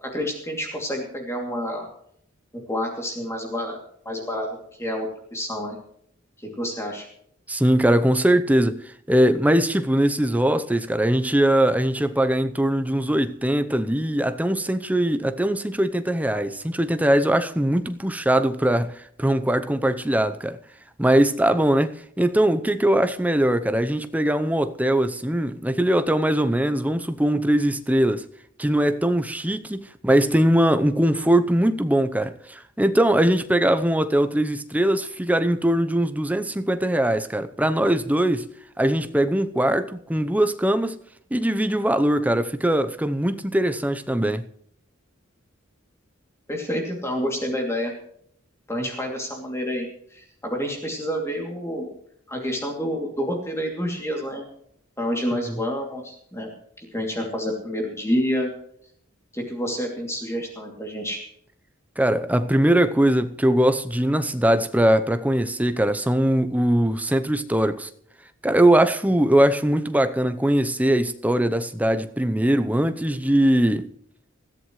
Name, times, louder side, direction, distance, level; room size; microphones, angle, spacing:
voice 1, 0.0-1.9 2.7-3.8 4.0-4.5 4.8-5.8 6.4-7.1 46.5-47.9 48.7-51.9 52.3-54.4 55.0-56.5 56.8-58.5 59.3-61.2, equal, 15° left, 2.7 m, -28 dB
voice 2, 7.5-20.6 21.0-28.3 28.6-38.5 38.8-41.0 41.3-44.4 62.0-67.9 68.4-73.9, right 1 dB, 10° right, 0.7 m, -21 dB
20.5 x 14.0 x 3.2 m
head